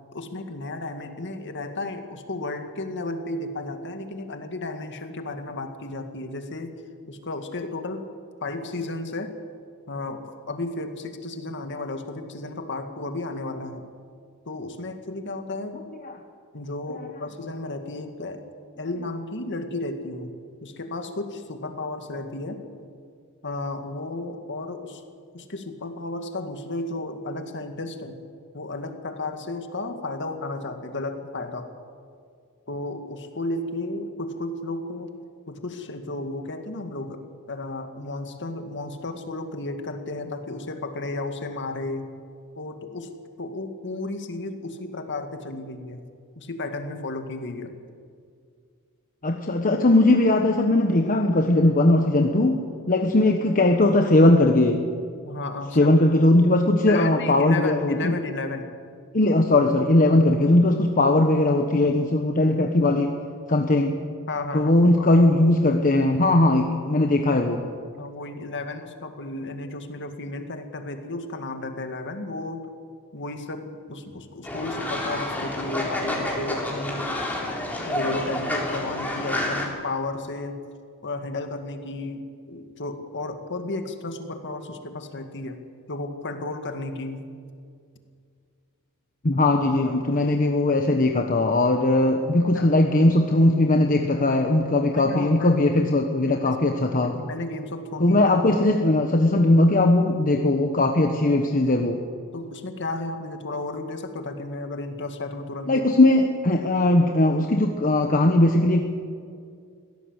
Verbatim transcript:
उसमें एक नया डायमेंशन रहता है, उसको वर्ल्ड के लेवल पे ही देखा जाता है, लेकिन एक अलग ही डायमेंशन के बारे में बात की जाती है। जैसे उसका उसके टोटल फाइव सीजन्स है, अभी फिर सिक्स्थ सीजन आने वाला है, उसका फिफ्थ सीजन का पार्ट टू अभी आने वाला है। तो उसमें एक्चुअली क्या होता है, वो जो फर्स्ट सीजन में रहती है एक एल नाम की लड़की रहती है, उसके पास कुछ सुपर पावर्स रहती है वो, और उस उसके सुपर पावर्स का दूसरे जो अलग साइंटिस्ट है वो अलग प्रकार से उसका फ़ायदा उठाना चाहते हैं, गलत फ़ायदा। तो उसको लेके कुछ कुछ लोग कुछ कुछ जो वो कहते हैं ना हम लोग मॉन्स्टर मॉन्स्टर्स वो लोग क्रिएट करते हैं ताकि उसे पकड़े या उसे मारे। तो, तो उस तो वो पूरी सीरीज उसी प्रकार पे चली गई है, उसी पैटर्न में फॉलो की गई है। अच्छा अच्छा अच्छा, मुझे भी याद है सर, मैंने देखा उनका सीजन वन और सीजन टू। लाइक इसमें एक कैरेक्टर होता है सेवन करके, हाँ सेवन करके, जो उनके पास कुछ power eleven eleven sorry sorry eleven करके उनके पास कुछ पावर वगैरह होती है, जैसे वो टेलीपैथी वाली समथिंग, तो वो उनका यूज करते हैं। हाँ हाँ मैंने देखा है वो वो इलेवन उसका जो उसमें जो फीमेल कैरेक्टर रहती है उसका नाम रहता है इलेवन। वो वही सब उस उसको पावर से हैंडल करने की जो और और भी एक्स्ट्रा सुपर पावर्स उसके पास रहती है लोगों को कंट्रोल करने की। हाँ जी जी, तो मैंने भी वो ऐसे देखा था। और भी कुछ लाइक गेम्स ऑफ थ्रोन्स भी मैंने देख रखा है, उनका भी काफ़ी उनका वीएफएक्स वगैरह काफ़ी अच्छा था। मैंने गेम्स ऑफ तो मैं आपको सजेशन दूंगा कि आप वो देखो, वो काफ़ी अच्छी वेब सीरीज है वो। तो उसमें क्या है, मुझे थोड़ा और दे सकते हो ताकि मैं अगर इंटरेस्ट है तो मैं तुरंत। लाइक उसमें आ, आ, उसकी जो कहानी बेसिकली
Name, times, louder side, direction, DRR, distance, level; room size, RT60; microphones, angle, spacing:
voice 1, 0.1-6.8 7.1-8.1 8.4-9.3 9.9-13.8 14.5-15.8 16.5-18.4 18.8-20.3 20.6-22.6 23.4-25.0 25.3-28.2 28.5-31.7 32.7-35.1 35.5-37.2 37.5-42.1 42.6-46.0 46.4-47.7 55.2-55.9 56.9-58.7 64.3-65.1 68.0-72.7 73.1-77.1 77.9-80.6 81.0-85.6 85.9-87.3 92.5-92.7 95.0-95.6 96.5-96.6 97.0-98.5 102.3-105.8, left 2 dB, 55° left, 6 dB, 2.1 m, -33 dB
voice 2, 49.2-54.8 55.8-58.1 59.1-63.1 63.5-64.0 64.5-67.6 89.2-97.1 98.0-102.0 105.7-108.8, left 2 dB, 40° left, 3 dB, 1.2 m, -19 dB
Fowl, 74.4-79.7, left 1 dB, 10° left, 3.9 m, -29 dB
23.0 x 17.0 x 8.1 m, 2.2 s
head